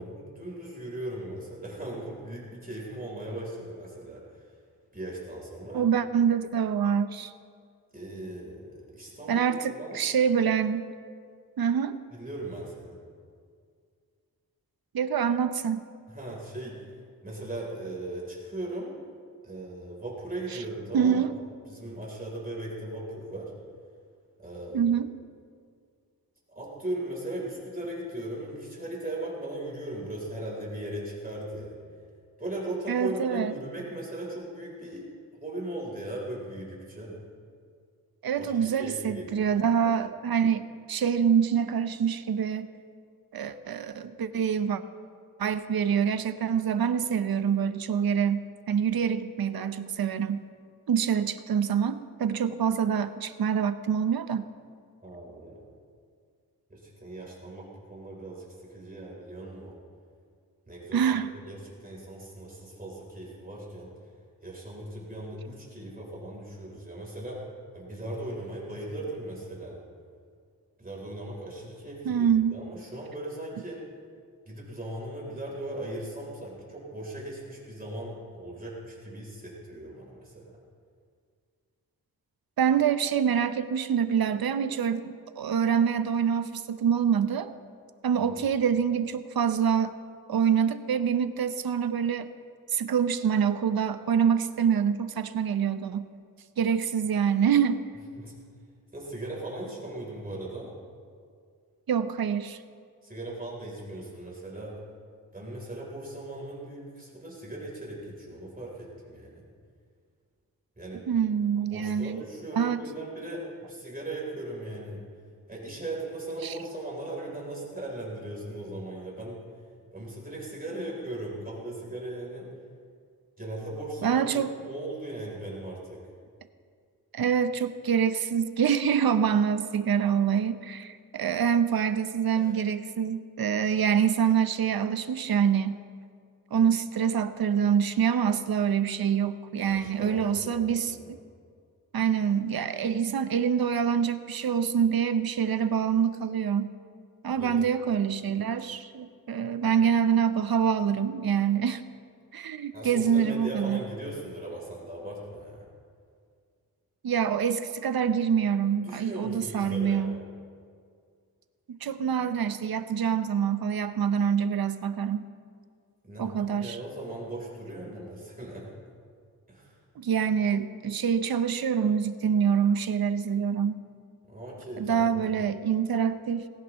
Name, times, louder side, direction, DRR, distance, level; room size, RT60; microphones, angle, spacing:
voice 1, 0.0-4.4 4.9-5.9 7.9-10.0 12.1-13.0 16.1-16.9 17.2-19.0 19.4-23.5 24.4-24.9 26.5-31.8 32.4-35.1 35.4-37.2 38.4-39.5 55.0-55.6 56.7-59.8 60.7-61.0 61.3-63.9 64.4-67.4 67.7-69.8 70.8-73.8 74.5-80.6 88.2-88.5 98.2-98.3 98.9-100.7 103.0-104.8 105.3-109.5 110.8-111.1 111.7-115.0 115.5-119.4 119.9-122.5 123.4-126.0 132.4-132.5 139.7-141.1 147.3-147.7 152.7-155.6 158.8-160.2 166.0-168.8 169.5-169.8 174.3-175.3, right 1 dB, 25° right, -4 dB, 3.6 m, -38 dB
voice 2, 5.7-7.3 9.3-10.9 11.6-12.0 14.9-15.8 20.9-21.4 24.7-25.1 32.9-33.5 38.2-42.7 43.3-44.8 45.4-50.5 50.9-54.5 60.9-61.3 72.0-72.6 82.6-87.5 88.0-89.9 90.3-92.3 92.7-96.1 96.6-97.9 101.9-102.6 111.1-112.2 112.6-112.8 116.4-116.5 124.0-124.5 127.1-135.8 136.5-140.9 141.9-146.7 147.2-151.8 152.3-153.8 157.0-160.2 161.7-165.3 166.2-166.8 170.0-173.8 174.8-176.5, right 7 dB, 90° right, 11 dB, 0.8 m, -26 dB
19.0 x 17.0 x 3.1 m, 2.2 s
wide cardioid pair, 100°, 35 cm